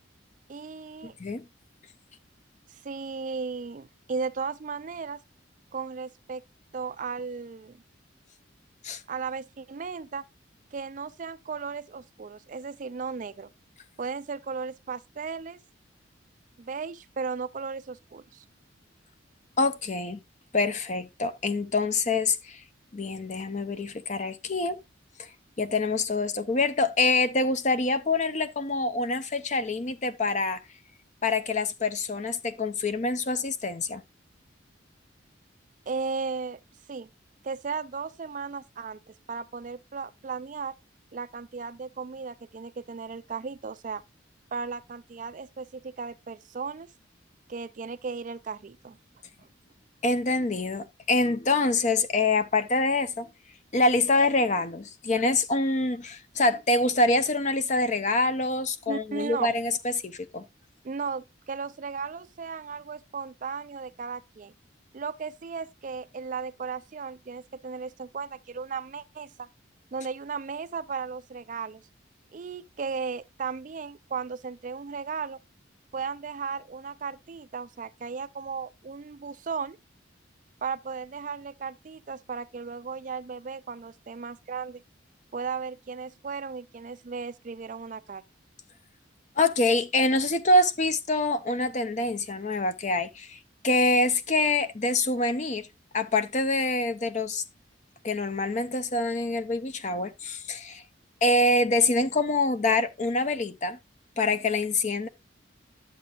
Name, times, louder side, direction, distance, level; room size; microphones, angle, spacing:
voice 1, 0.5-1.1 2.7-5.2 5.7-6.4 6.7-7.8 9.1-10.2 10.7-13.5 14.0-15.6 16.6-18.5 35.9-36.6 36.9-37.1 37.4-39.0 39.3-40.8 41.1-44.0 44.5-46.9 47.5-49.0 58.9-59.5 60.8-64.5 64.9-69.5 69.9-71.8 72.3-75.4 75.9-79.8 80.6-84.8 85.3-88.2, right 5 dB, 40° right, 0.4 m, -35 dB
voice 2, 1.0-1.5 8.8-9.0 19.6-20.2 20.5-22.6 22.9-24.8 25.2-25.3 25.6-30.6 31.2-34.0 50.0-53.3 53.7-60.4 89.4-93.4 93.6-95.7 95.9-97.4 98.0-100.8 101.2-103.8 104.2-105.1, left 2 dB, 40° left, 0.6 m, -25 dB
10.0 x 7.5 x 2.4 m
head